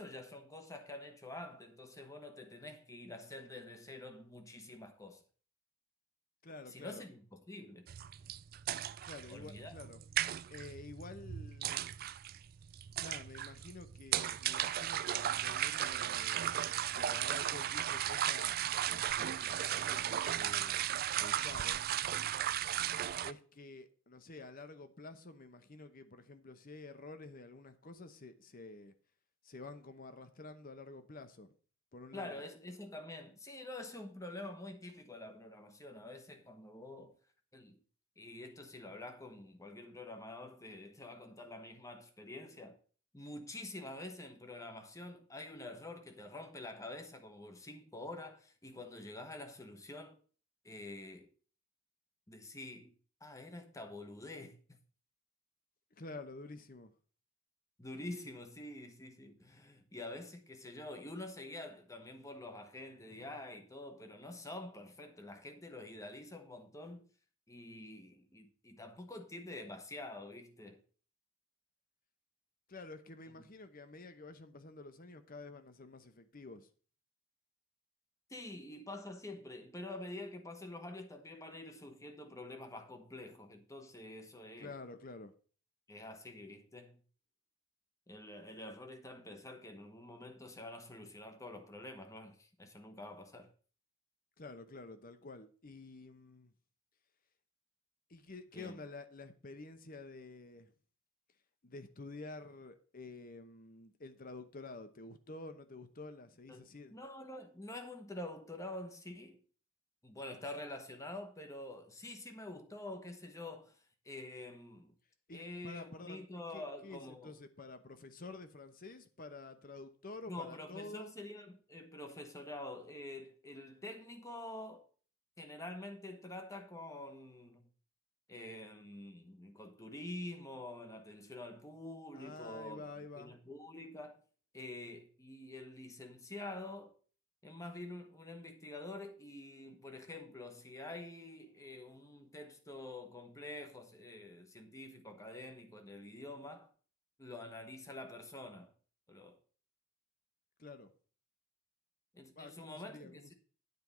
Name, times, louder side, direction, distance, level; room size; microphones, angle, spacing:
voice 1, 0.0-5.2 6.7-7.9 9.3-9.7 32.1-37.1 37.5-37.8 38.2-42.8 43.1-50.2 50.6-51.3 52.3-52.9 53.2-54.6 57.8-67.1 67.5-70.8 73.3-73.4 78.3-84.7 85.9-87.0 88.1-93.5 98.5-98.8 106.5-106.6 106.9-109.4 110.0-114.9 115.3-117.4 120.3-124.9 125.4-127.7 128.3-132.9 133.1-134.2 134.5-136.9 137.4-146.7 147.2-148.7 149.1-149.4 152.1-153.3, left 2 dB, 15° left, 1.1 m, -47 dB
voice 2, 6.4-7.0 9.0-10.0 10.5-11.9 13.0-16.4 16.9-21.9 23.2-28.9 29.4-31.5 31.9-32.4 56.0-56.9 72.7-76.7 84.6-85.3 94.4-96.5 98.1-100.7 101.6-107.0 115.3-116.2 116.5-121.1 132.1-133.3 150.6-150.9 152.4-153.3, left 3 dB, 40° left, 0.9 m, -50 dB
sound 1, 7.9-23.3, right 11 dB, 45° right, 0.3 m, -36 dB
9.5 x 4.7 x 6.8 m
head